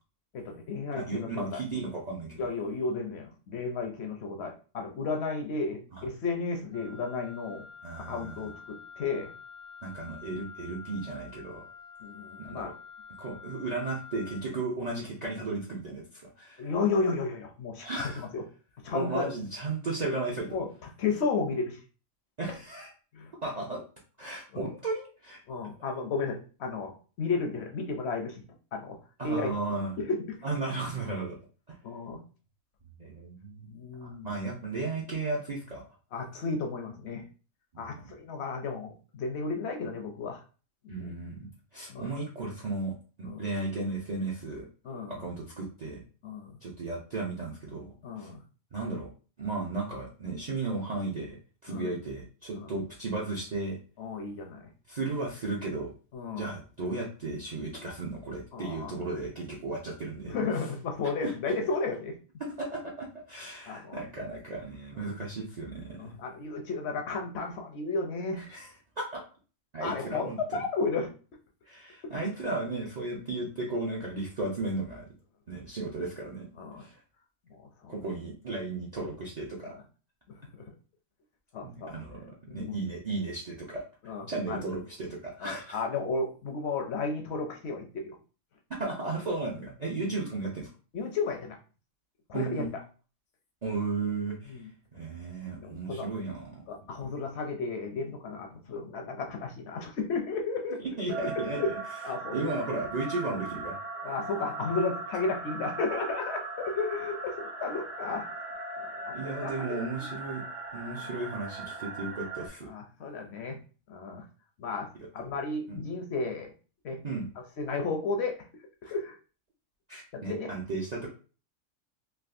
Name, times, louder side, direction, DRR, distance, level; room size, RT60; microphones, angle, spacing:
voice 1, 0.3-1.6 2.4-7.7 8.0-9.3 12.0-12.7 16.6-18.4 18.8-19.3 20.5-20.7 21.0-21.8 23.1-23.3 25.5-28.4 28.7-29.0 29.2-29.5 30.0-30.4 31.8-32.2 33.7-34.3 36.1-37.2 37.8-40.4 40.8-41.1 41.9-42.1 43.2-43.5 44.8-45.1 46.2-46.6 48.0-48.4 51.7-51.9 52.6-52.7 54.0-54.6 56.1-56.5 58.5-58.9 60.3-62.2 63.7-64.0 65.0-65.1 66.0-68.4 69.8-71.1 72.0-72.1 76.6-76.9 77.5-77.9 79.6-79.7 80.3-80.7 81.5-81.9 82.5-82.8 84.1-84.6 85.4-88.2 90.0-90.1 90.9-91.6 92.3-92.7 94.5-94.7 95.6-96.1 96.7-100.8 101.6-101.7 102.0-102.4 104.0-108.3 109.0-109.8 111.0-111.1 112.7-113.6 113.9-114.3 114.6-116.5 116.8-117.0 117.6-118.4 118.8-119.2 120.1-120.5, left 4 dB, 65° left, 3 dB, 0.7 m, -33 dB
voice 2, 0.9-2.4 5.9-6.1 7.8-8.5 9.8-11.6 12.4-12.7 13.2-16.7 17.8-18.3 18.9-20.5 22.4-22.9 23.4-23.8 24.2-25.4 29.2-29.9 30.4-31.4 33.0-33.7 34.0-35.8 37.7-37.9 40.9-44.7 45.1-46.0 46.6-47.9 48.2-48.3 48.7-49.1 49.4-53.8 54.9-55.9 56.4-60.3 61.2-61.3 62.4-66.1 68.4-69.2 69.7-70.6 71.7-75.1 75.5-76.5 76.8-77.0 77.9-79.7 81.6-83.8 84.3-85.8 88.8-90.7 92.3-92.8 93.6-94.7 94.9-96.7 100.8-101.8 102.3-103.8 108.8-110.4 110.7-112.7 115.2-115.3 115.7-115.8 117.0-117.3 118.8-118.9 119.9-121.1, right 3 dB, 55° right, -4 dB, 0.4 m, -35 dB
Wind instrument woodwind instrument, 6.7-14.5, left 6 dB, 85° right, 1.2 m, -48 dB
sound 1, 101.1-112.5, right 3 dB, 70° right, 0.9 m, -39 dB
3.4 x 2.4 x 2.4 m, 0.37 s
omnidirectional pair, 1.4 m